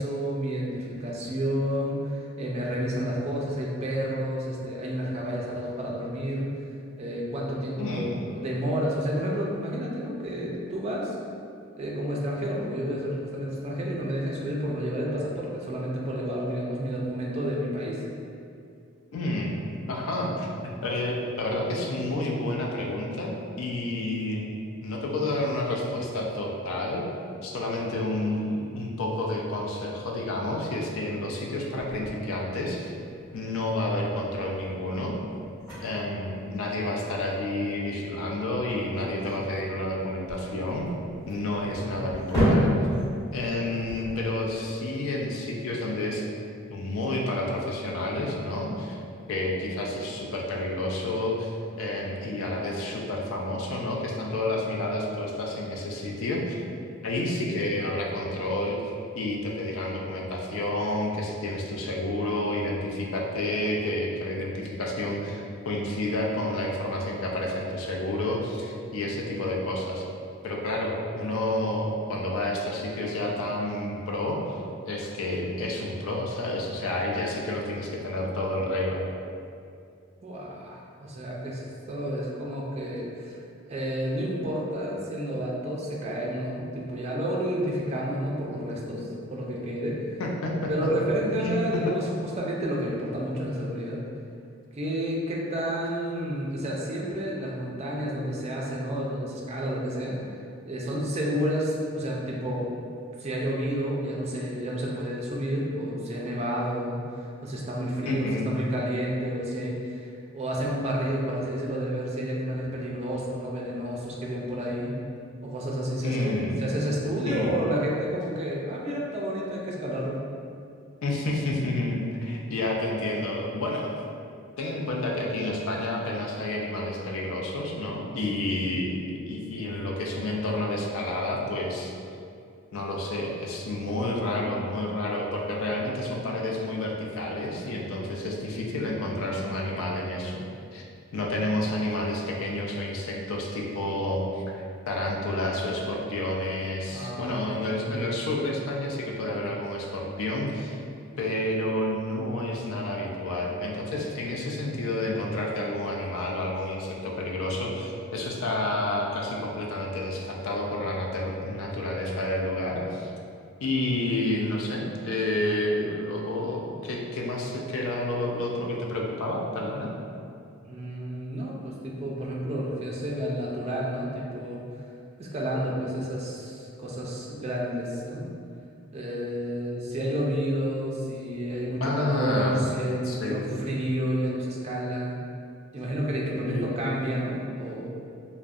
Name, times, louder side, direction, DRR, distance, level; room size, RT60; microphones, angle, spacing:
voice 1, 0.0-6.5 7.0-11.2 11.8-18.1 41.6-42.1 80.2-83.4 83.7-90.1 90.7-92.1 92.4-94.0 94.7-100.2 100.6-102.7 103.2-114.9 115.4-120.2 128.6-128.7 146.9-147.8 170.6-174.6 175.2-178.3 178.9-185.2 185.7-187.9, equal, 30° right, -3 dB, 0.3 m, -30 dB
voice 2, 7.8-8.2 19.1-19.6 19.9-24.5 24.8-27.0 27.4-32.9 33.3-35.2 35.8-40.9 41.3-42.8 43.3-46.3 46.7-49.0 49.3-56.6 57.0-58.8 59.2-70.0 70.4-74.4 74.8-79.0 90.2-90.7 91.3-91.8 108.1-108.5 116.0-116.5 117.3-117.5 121.0-123.9 124.6-131.9 132.7-140.4 140.7-140.8 141.1-150.8 151.2-163.1 163.6-169.9 181.8-182.6 183.0-183.5 186.5-186.7, left 1 dB, 75° left, -1 dB, 0.4 m, -30 dB
sound 1, 31.8-44.9, equal, 20° left, 1.4 m, -32 dB
2.6 x 2.1 x 2.3 m, 2.4 s
head